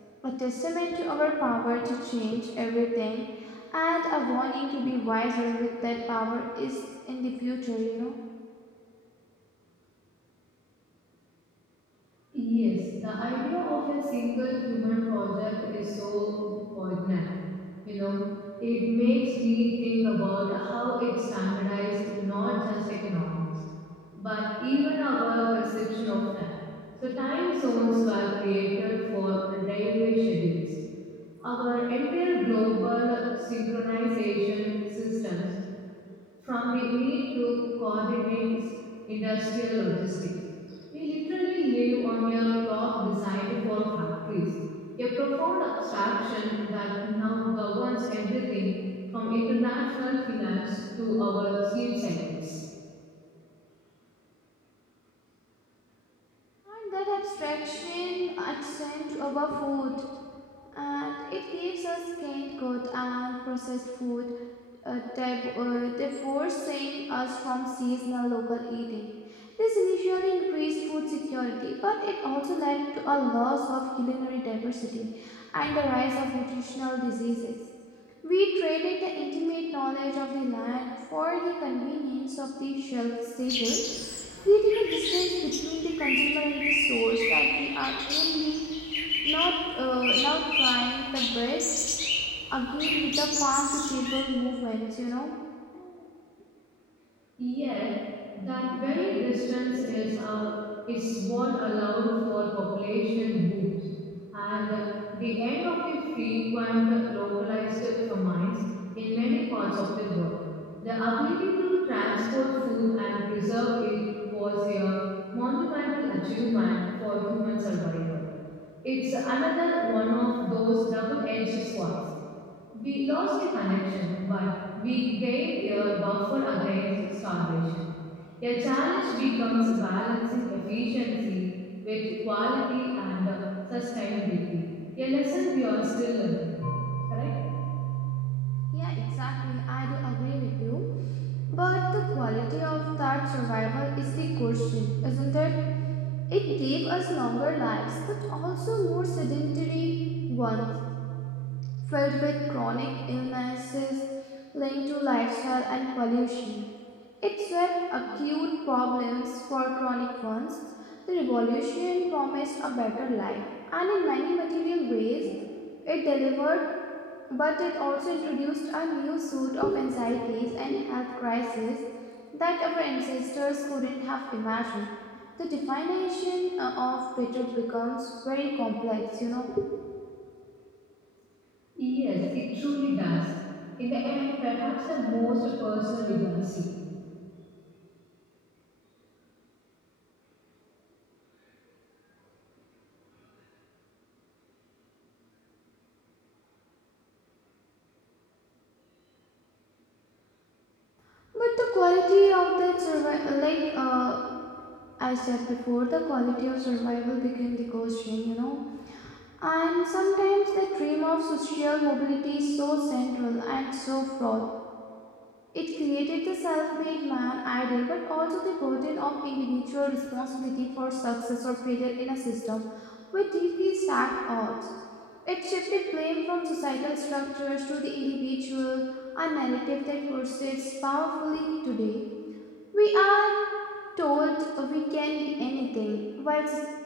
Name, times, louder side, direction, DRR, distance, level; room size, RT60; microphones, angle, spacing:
voice 1, 0.2-6.8 7.1-8.2 56.7-60.3 60.7-64.4 64.8-77.6 78.2-88.7 89.2-91.9 92.5-95.4 95.7-96.1 138.7-145.5 146.3-149.9 150.3-150.7 151.9-156.6 157.2-163.4 163.7-166.7 167.3-174.9 175.4-180.0 201.3-204.4 205.0-214.4 215.5-224.7 225.3-232.0 232.7-233.3 234.0-236.6, left 1 dB, 15° left, 0 dB, 2.1 m, -29 dB
voice 2, 12.3-17.3 17.8-18.2 18.6-23.5 24.1-26.6 27.0-30.6 31.4-35.5 36.4-38.7 39.1-40.3 40.9-44.5 45.0-48.8 49.1-52.6 97.4-97.9 98.4-100.5 100.9-103.8 104.3-104.8 105.1-108.6 108.9-110.4 110.8-115.0 115.3-118.3 118.8-122.0 122.7-127.9 128.4-131.5 131.8-133.4 133.7-134.6 135.0-136.6 137.1-137.3 181.7-183.3 183.8-186.7, left 1 dB, 5° right, -10 dB, 6.8 m, -28 dB
sound 1, 83.5-89.6 90.0-90.9 91.1-92.3 92.5-94.2, left 3 dB, 40° left, 5.1 m, -29 dB
sound 2, 136.6-153.1, right 17 dB, 80° left, 2.1 m, -32 dB
29.5 x 15.5 x 6.7 m, 2.8 s
head